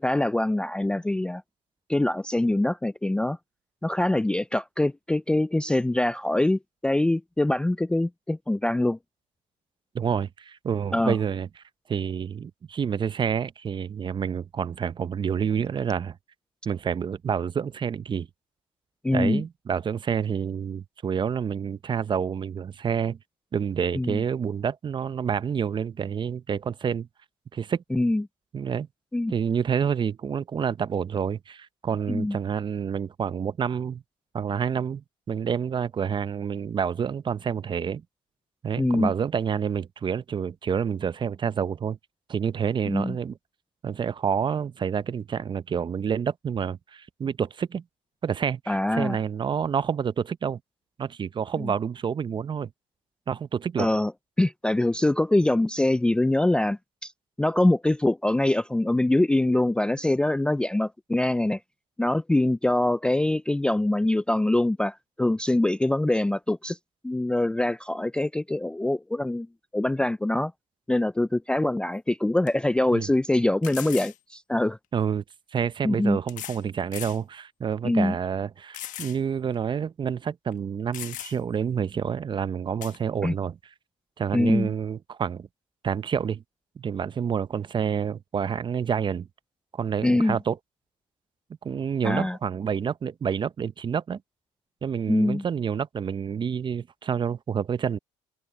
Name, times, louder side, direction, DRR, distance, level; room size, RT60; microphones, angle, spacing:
voice 1, 0.0-1.4 1.9-3.4 3.8-9.0 10.9-11.2 19.0-19.4 23.9-24.2 27.9-28.2 29.1-29.3 32.1-32.4 38.8-39.1 42.9-43.2 48.7-49.2 51.6-51.7 53.8-54.1 54.4-57.1 57.4-61.6 62.0-66.8 67.0-69.5 69.7-70.5 70.9-74.8 75.8-76.2 77.8-78.2 83.2-83.4 84.3-84.7 90.0-90.4 92.0-92.4 95.1-95.5, left 1 dB, 5° left, 0.4 m, -24 dB
voice 2, 9.9-11.5 11.9-16.2 16.6-18.3 19.1-23.2 23.5-27.1 27.5-27.8 28.5-28.9 29.3-34.0 34.3-38.0 38.6-42.0 42.3-43.4 43.8-47.8 48.2-50.6 51.0-52.7 53.3-53.9 72.9-73.1 74.9-75.2 75.5-83.6 84.2-85.5 85.8-86.4 86.8-89.3 89.7-90.6 91.6-94.2 94.8-98.0, right 7 dB, 35° right, 0.7 m, -28 dB
sound 1, 71.9-72.0 72.5-72.6 73.6-74.2 75.3-75.4 76.3-76.6 76.9-77.2 77.7-77.8 78.7-79.2 79.5-79.6 80.5-80.6 80.9-81.6 82.8-83.0, left 13 dB, 65° left, 1.3 m, -38 dB
open air
supercardioid pair, 90°, 14 cm